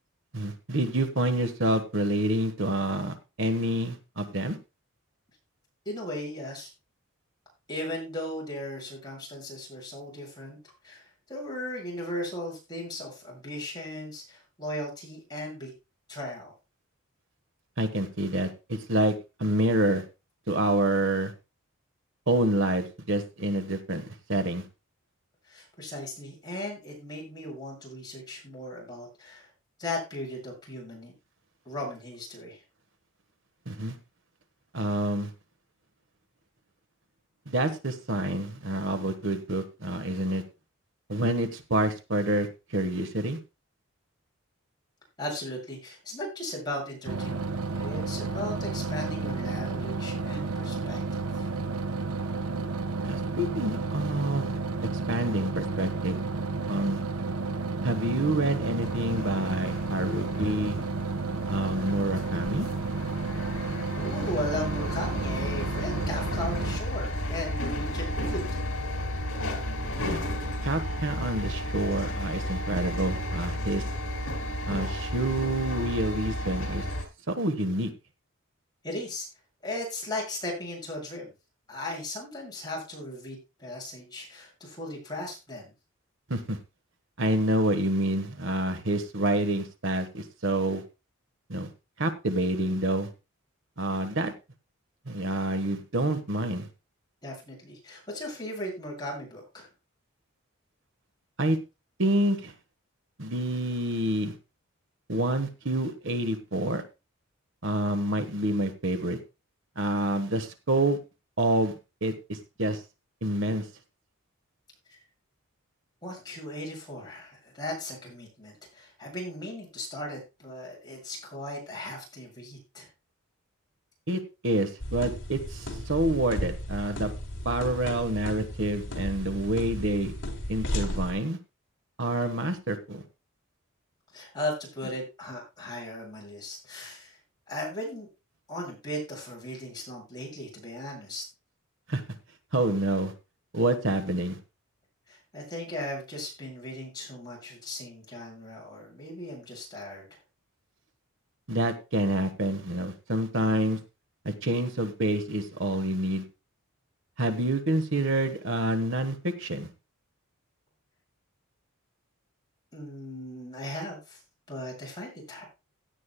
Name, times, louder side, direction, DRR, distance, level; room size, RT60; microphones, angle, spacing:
voice 1, 0.3-4.6 17.8-20.0 20.5-21.3 22.3-24.7 33.7-33.9 34.7-35.3 37.5-40.4 41.1-43.4 53.0-54.5 54.8-56.2 56.7-57.0 57.8-60.8 61.5-62.7 70.0-70.2 70.6-73.8 74.7-76.8 77.3-77.9 86.3-86.6 87.2-90.8 91.5-91.7 92.0-93.1 93.8-94.3 95.1-96.7 101.4-101.6 102.0-102.5 103.2-104.3 105.1-106.8 107.6-109.2 109.8-111.0 111.4-111.7 112.0-112.8 113.2-113.7 124.1-127.1 127.4-130.1 130.5-131.4 132.0-133.0 141.9-142.0 142.5-143.1 143.5-144.4 151.5-153.8 154.2-156.2 157.2-159.7, right 1 dB, 60° right, 8 dB, 1.3 m, -27 dB
voice 2, 5.9-6.7 7.7-10.6 10.8-15.7 16.1-16.5 25.4-29.5 29.8-31.1 31.6-32.6 45.2-51.5 63.6-68.5 78.8-79.3 79.6-81.3 81.7-85.7 97.2-99.7 114.9-115.0 116.0-122.9 134.1-137.2 137.5-138.1 138.5-141.3 145.1-150.0 162.7-164.2 164.5-165.4, left 1 dB, 20° left, -2 dB, 7.8 m, -37 dB
sound 1, 47.1-66.8, right 3 dB, 85° right, 0.8 m, -31 dB
sound 2, 58.8-77.1, left 1 dB, 70° left, 3.9 m, -33 dB
sound 3, 124.8-131.1, equal, 55° left, 3.0 m, -34 dB
16.5 x 11.0 x 2.2 m, 0.27 s
head